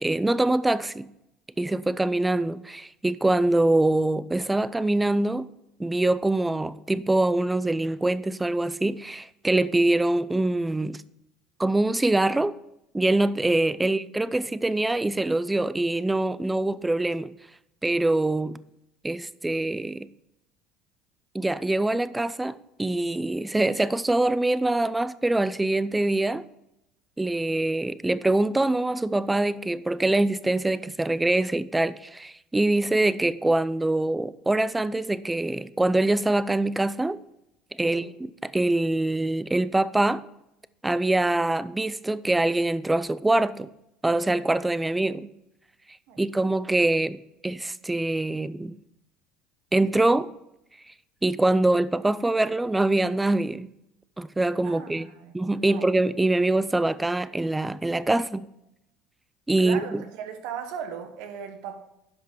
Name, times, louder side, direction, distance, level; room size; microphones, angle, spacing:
voice 1, 0.0-1.1 1.6-5.5 5.8-11.0 11.6-12.6 12.9-17.3 17.8-18.6 19.0-20.1 21.3-26.5 27.2-37.2 37.7-40.2 40.8-43.7 44.0-45.3 46.2-48.8 49.7-50.3 51.2-53.7 54.2-55.1 55.3-58.5 59.5-60.0, right 2 dB, 10° right, 0.4 m, -24 dB
voice 2, 37.8-38.2 46.1-46.3 54.6-55.9 59.6-61.8, right 7 dB, 75° right, 1.3 m, -38 dB
10.0 x 5.8 x 4.6 m
supercardioid pair, 90°, 0 cm